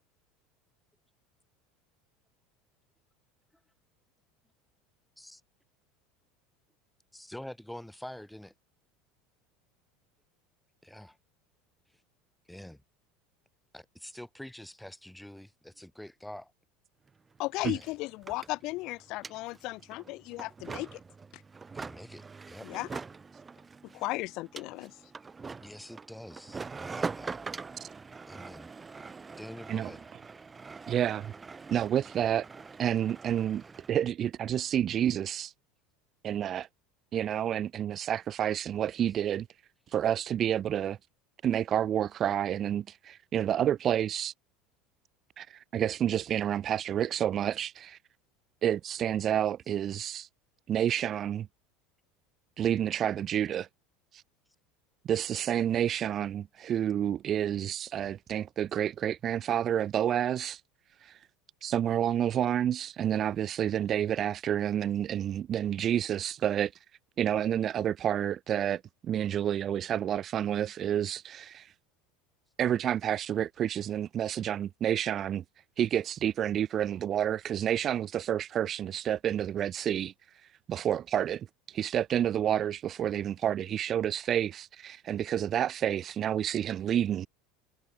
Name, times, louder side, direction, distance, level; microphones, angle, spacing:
voice 1, 7.1-8.5 10.8-11.2 12.5-12.8 13.7-16.5 17.6-17.9 21.7-22.7 25.6-27.4 28.3-28.7 29.4-30.0, left 1 dB, 5° left, 3.7 m, -46 dB
sound 1, 17.1-17.2 17.4-34.0, right 4 dB, 20° right, 1.4 m, -43 dB
voice 2, 17.4-21.0 21.3-21.4 22.6-22.9 23.9-24.9, left 21 dB, 60° left, 0.9 m, -35 dB
voice 3, 30.9-31.3 31.7-32.5 32.8-33.6 33.9-35.5 36.2-36.7 37.1-39.5 39.9-41.0 41.4-44.3 45.4-48.0 48.6-50.3 50.7-51.5 52.6-53.7 54.1-54.2 55.0-60.6 61.0-61.2 61.6-66.7 67.2-71.7 72.6-75.4 75.8-80.1 80.7-87.3, right 10 dB, 40° right, 0.5 m, -29 dB
hypercardioid pair, 80°, 0 cm